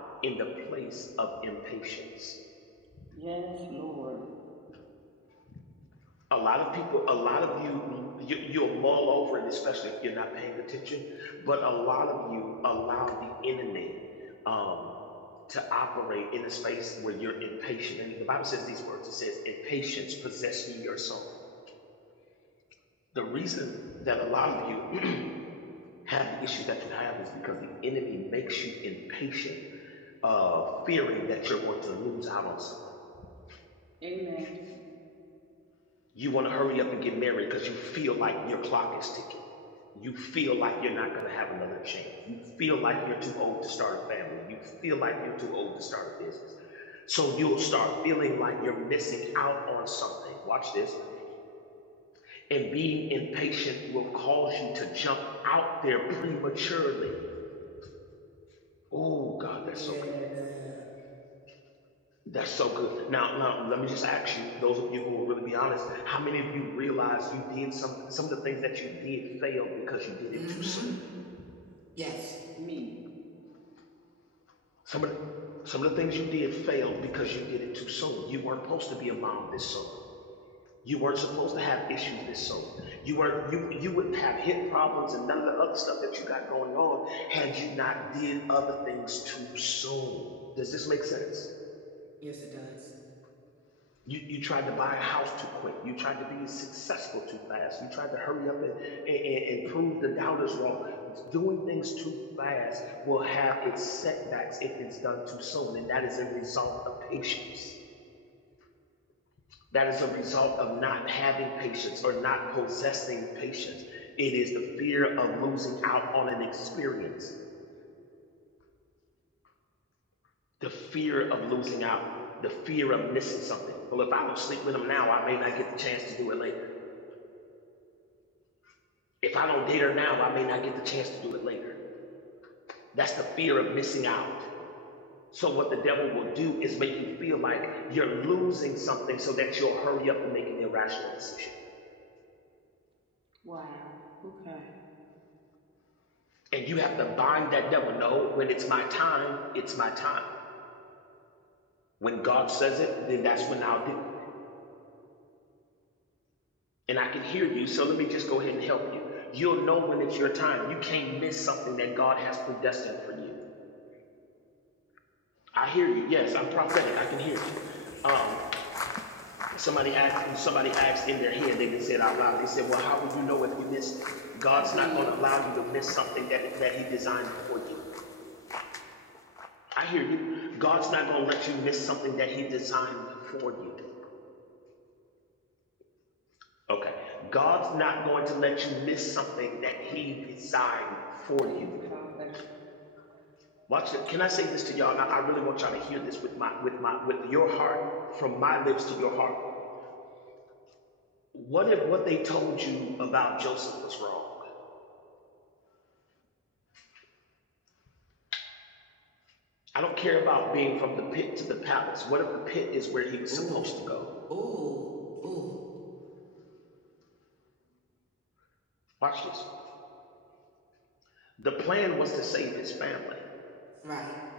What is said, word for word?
in the place of impatience. Yes, Lord. A lot of people, a lot of you, you, you'll mull over it, especially if you're not paying attention, but a lot of you allow the enemy um, to operate in a space where you're impatient. And the Bible says these words, it says, impatience possess ye your soul. The reason that a lot of you have the issue that you have is because the enemy makes you impatient, uh, fearing that you're going to lose out on something. Amen. You want to hurry up and get married because you feel like your clock is ticking. You feel like you're not going to have another chance. You feel like you're too old to start a family. You feel like you're too old to start a business. So you'll start feeling like you're missing out on something. Watch this. And being impatient will cause you to jump out there prematurely. Oh, God, that's so good. That's so good. Now, now, let me just ask you, those of you who will really be honest, how many of you realize you did some, some of the things that you did fail because you did it too soon? Yes, me. Some of, the, some of the things you did fail because you did it too soon. You weren't supposed to be a mom this soon. You weren't supposed to have issues this soon. You weren't, you, you wouldn't have hip problems and none of the other stuff that you got going on had you not did other things too soon. Does this make sense? Yes, it does. You, you tried to buy a house too quick. You tried to be successful too fast. You tried to hurry up and, and, and prove the doubters wrong. Doing things too fast will have its setbacks if it's done too soon, and that is a result of patience. That is a result of not having patience or not possessing patience. It is the fear of losing out on an experience. The fear of losing out, the fear of missing something. Well, if I don't sleep with him now, I may not get the chance to do it later. If I don't date her now, I may not get the chance to do it later. That's the fear of missing out. So what the devil will do is make you feel like you're losing something so that you'll hurry up and make an irrational decision. Wow, okay. And you have to bind that devil. No, when it's my time, it's my time. When God says it, then that's when I'll do it. And I can hear you, so let me just go ahead and help you. You'll know when it's your time. You can't miss something that God has predestined for you. I hear you. Yes, I'm prophetic. I can hear you. Um, somebody asked, somebody asked in their head, they didn't say it out loud. They said, well, how would you know if you missed it? God's not going to allow you to miss something that, that he designed for you. I hear you. God's not going to let you miss something that he designed for you. Okay. God's not going to let you miss something that he designed for you. Watch it. Can I say this to y'all? Now, I really want y'all to hear this with my, with my, with your heart, from my lips to your heart. What if what they told you about Joseph was wrong? I don't care about being from the pit to the palace. What if the pit is where he was ooh. supposed to go? Ooh, ooh. Watch this. The plan was to save his family. Right.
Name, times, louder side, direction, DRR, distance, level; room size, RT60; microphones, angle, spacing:
voice 1, 0.2-2.4 6.3-14.0 14.5-14.9 15.5-21.3 23.1-23.8 24.0-25.3 26.1-29.6 29.8-29.9 30.2-32.8 36.2-39.4 40.0-46.4 46.7-51.0 52.3-57.2 58.9-60.0 62.3-70.9 74.9-75.2 75.6-79.9 80.8-91.5 94.1-100.9 101.3-107.8 109.7-117.3 120.6-122.1 122.4-126.7 129.2-131.7 132.7-134.3 135.3-141.5 146.5-150.3 152.0-154.1 156.9-163.3 165.5-168.7 169.5-174.1 174.3-177.8 179.7-183.7 186.7-191.7 193.7-197.9 198.1-199.4 201.3-204.5 208.3-208.5 209.7-214.0 219.0-219.5 221.4-223.2, left 3 dB, 75° left, 8 dB, 0.6 m, -30 dB
voice 2, 3.1-4.3 34.0-34.8 72.6-73.0 143.4-144.0 144.2-144.7 174.5-175.1 191.5-191.6 191.9-192.4 193.6-193.7, right 1 dB, 25° right, 2 dB, 0.6 m, -38 dB
voice 3, 59.7-60.9 70.3-70.9 72.0-72.3 92.2-92.9 213.3-213.7 214.3-214.9 215.2-215.6 223.8-224.2, right 2 dB, 10° right, -1 dB, 1.0 m, -36 dB
sound 1, 166.7-178.9 179.1-179.5, left 3 dB, 15° left, 0.3 m, -40 dB
15.0 x 5.5 x 4.0 m, 2.9 s
head